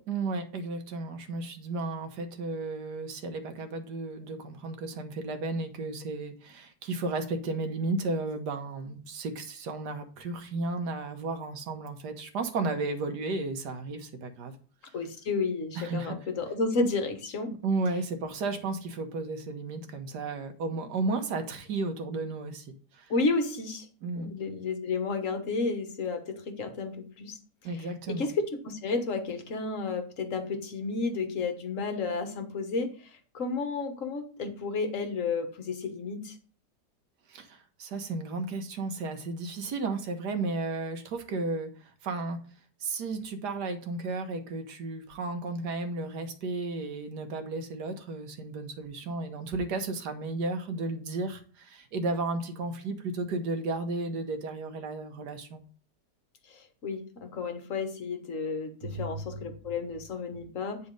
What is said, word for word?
Ouais, exactement. Je me suis dit: «Ben, en fait, heu, si elle est pas capable de de comprendre que ça me fait de la peine et que c'est qu'il faut respecter mes limites, heu, ben, c'est que c on n'a plus rien à voir ensemble, en fait». Je pense qu'on avait évolué et ça arrive, c'est pas grave. Aussi, oui, chacun va un peu dans dans sa direction. Ouais, c'est pour ça, je pense qu'il faut poser ses limites comme ça, heu, au moins au moins ça trie autour de nous aussi. Oui, aussi, Mmh. les les éléments à garder et ceux à peut-être écarter un peu plus. Et qu'est-ce Exactement. que tu conseillerais, toi, à quelqu'un, heu, peut-être d'un peu timide, qui a du mal à s'imposer? Comment comment elle pourrait, elle, heu, poser ses limites? Ça, c'est une grande question. C'est assez difficile, hein, c'est vrai, mais heu, je trouve que enfin, si tu parles avec ton cœur et que tu prends en compte quand même le respect et ne pas blesser l'autre, heu, c'est une bonne solution et dans tous les cas, ce sera meilleur de le dire et d'avoir un petit conflit plutôt que de le garder et de détériorer la relation. Oui, encore une fois, essayer de de faire en sorte que le problème ne s'envenime pas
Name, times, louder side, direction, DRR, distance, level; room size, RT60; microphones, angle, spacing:
voice 1, 0.1-14.5 15.7-16.2 17.5-23.1 24.0-24.3 27.6-28.3 37.3-41.7 42.0-42.4 42.8-55.6 58.8-59.2, right 3 dB, 75° right, 7 dB, 1.6 m, -33 dB
voice 2, 14.9-17.5 23.1-23.8 24.2-27.4 28.1-28.3 28.6-32.9 33.3-36.4 56.8-60.8, left 4 dB, 50° left, 6 dB, 1.5 m, -32 dB
9.3 x 4.2 x 5.1 m, 0.41 s
omnidirectional pair, 1.8 m